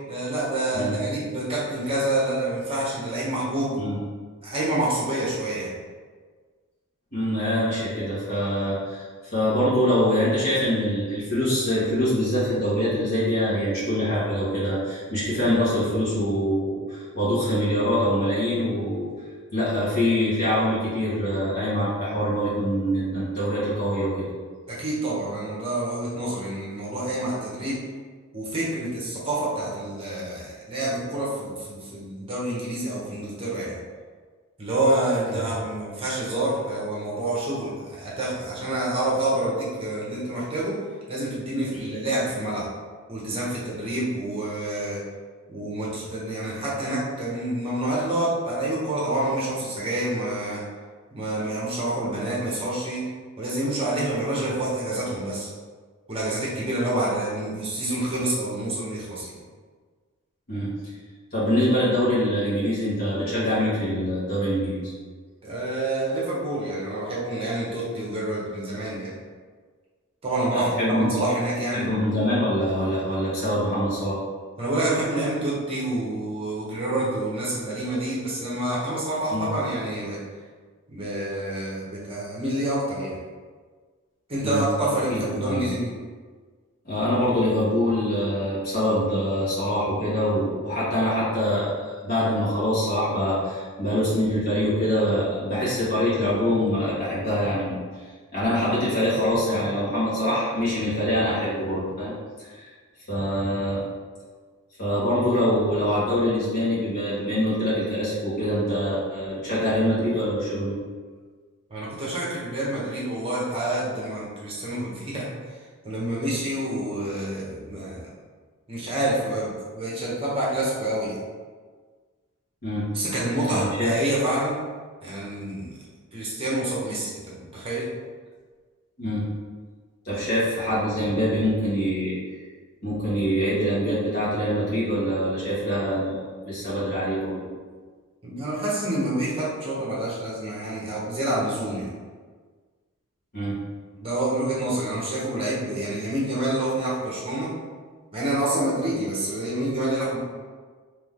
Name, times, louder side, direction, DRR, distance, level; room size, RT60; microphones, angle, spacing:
voice 1, 0.1-3.8 4.4-5.7 24.7-27.8 28.3-33.8 34.6-40.8 41.1-42.7 43.1-45.0 45.5-50.6 51.1-53.1 53.4-55.5 56.1-59.4 65.4-69.1 70.2-71.9 74.6-80.2 80.9-83.2 84.3-85.9 111.7-115.3 115.8-118.0 118.7-121.2 122.9-124.6 125.0-125.7 126.1-127.9 130.1-130.2 138.2-141.9 144.0-147.5 148.1-150.2, right 1 dB, 25° right, -6 dB, 1.0 m, -27 dB
voice 2, 7.1-9.1 9.3-19.1 19.5-24.2 35.3-35.4 41.7-41.9 60.5-60.7 61.3-64.9 70.5-71.2 71.7-74.2 79.3-79.5 84.4-84.6 85.1-85.7 86.8-97.8 98.3-102.1 102.4-102.7 103.1-103.8 104.8-110.7 122.6-122.9 123.5-123.9 129.0-129.2 130.0-132.1 132.8-137.5 143.3-143.6, equal, 45° left, -10 dB, 1.5 m, -24 dB
3.5 x 3.1 x 3.6 m, 1.5 s
head